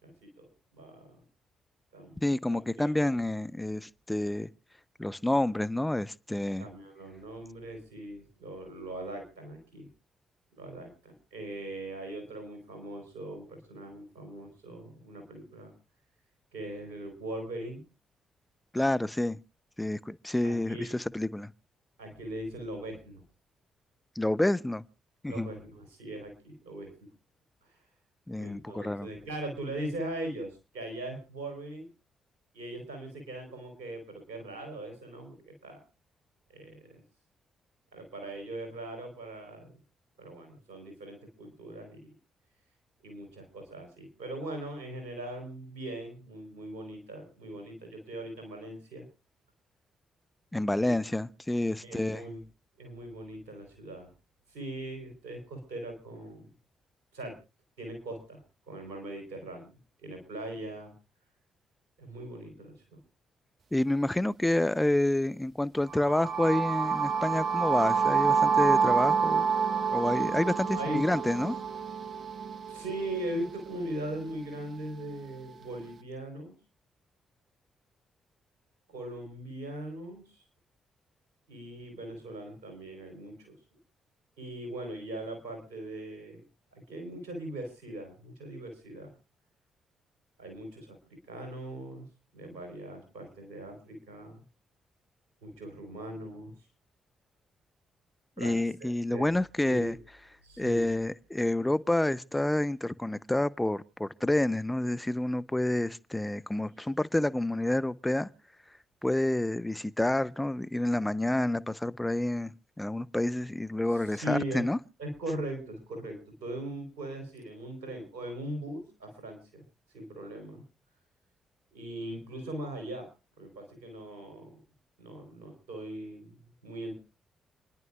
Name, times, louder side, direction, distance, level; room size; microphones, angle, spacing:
voice 1, 0.0-1.2 1.9-2.2 2.5-3.2 6.6-9.9 10.6-15.7 16.5-17.9 20.4-21.0 22.0-23.2 25.3-26.9 27.6-27.8 28.4-31.9 32.5-35.8 36.5-37.0 37.9-39.7 40.2-42.1 43.0-49.1 50.8-51.0 51.8-52.4 52.8-54.1 54.5-56.5 57.1-57.4 57.8-60.9 62.0-63.0 70.7-71.0 72.7-76.5 78.9-80.4 81.5-83.6 84.4-86.4 86.7-89.1 90.4-91.0 91.3-92.1 92.3-94.4 95.4-96.5 98.4-99.3 99.6-99.9 100.4-100.8 113.9-114.6 115.0-119.6 119.9-120.6 121.7-123.1 123.4-124.6 125.0-126.9, right 1 dB, 80° right, 4.1 m, -40 dB
voice 2, 2.2-4.5 5.0-6.7 18.7-19.4 19.8-21.5 24.2-24.8 25.2-25.5 28.3-29.1 50.5-52.2 63.7-69.4 69.9-71.6 98.4-99.9 100.6-108.3 109.0-112.5 112.8-114.8, left 1 dB, 10° left, 0.6 m, -28 dB
sound 1, 65.9-73.8, right 6 dB, 55° right, 1.1 m, -28 dB
29.0 x 10.5 x 2.4 m
hypercardioid pair, 40°, 0 cm